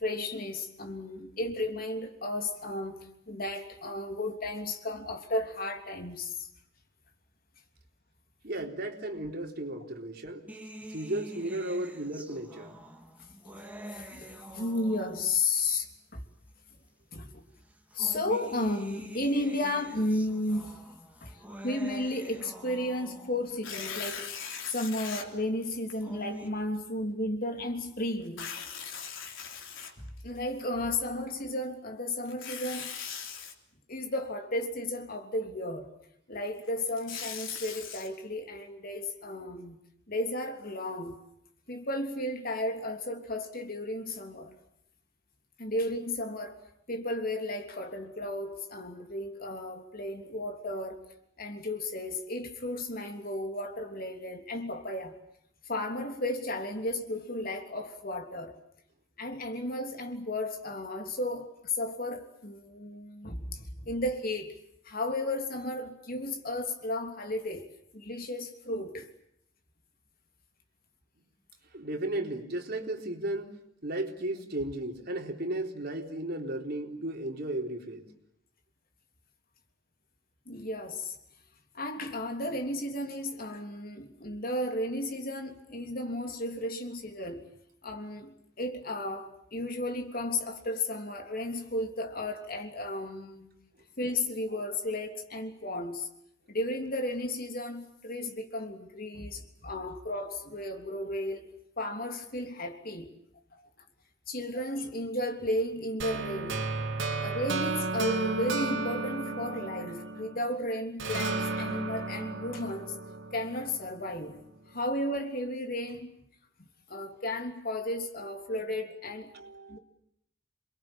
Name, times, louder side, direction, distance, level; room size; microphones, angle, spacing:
voice 1, 0.0-6.5 13.9-15.9 16.1-16.2 17.1-17.4 17.9-20.8 21.2-24.3 24.7-28.5 30.2-32.9 33.9-35.9 36.3-39.8 40.1-41.2 41.7-44.5 45.6-46.5 46.9-51.0 51.4-55.1 55.6-58.6 59.2-64.5 64.8-67.7 67.9-69.1 80.5-81.2 81.7-87.4 87.8-93.5 94.0-96.1 96.5-103.1 103.5-103.6 104.3-106.6 107.2-112.9 113.3-116.1 116.9-119.3 119.7-119.8, left 1 dB, 50° left, 3.3 m, -34 dB
voice 2, 8.4-10.5 10.9-12.7 71.7-73.5 73.8-78.1 119.3-119.8, right 1 dB, 55° right, 3.9 m, -34 dB
sound 1, 10.5-15.6 16.5-16.6 17.7-23.6 25.7-26.5, right 1 dB, 10° right, 2.9 m, -46 dB
Tearing, 23.5-25.2 25.9-26.0 28.2-30.4 32.2-33.5 36.7-38.1, left 7 dB, 80° left, 3.6 m, -39 dB
sound 2, 106.0-110.5 111.0-114.1, right 3 dB, 70° right, 3.0 m, -33 dB
28.5 x 22.0 x 8.9 m
head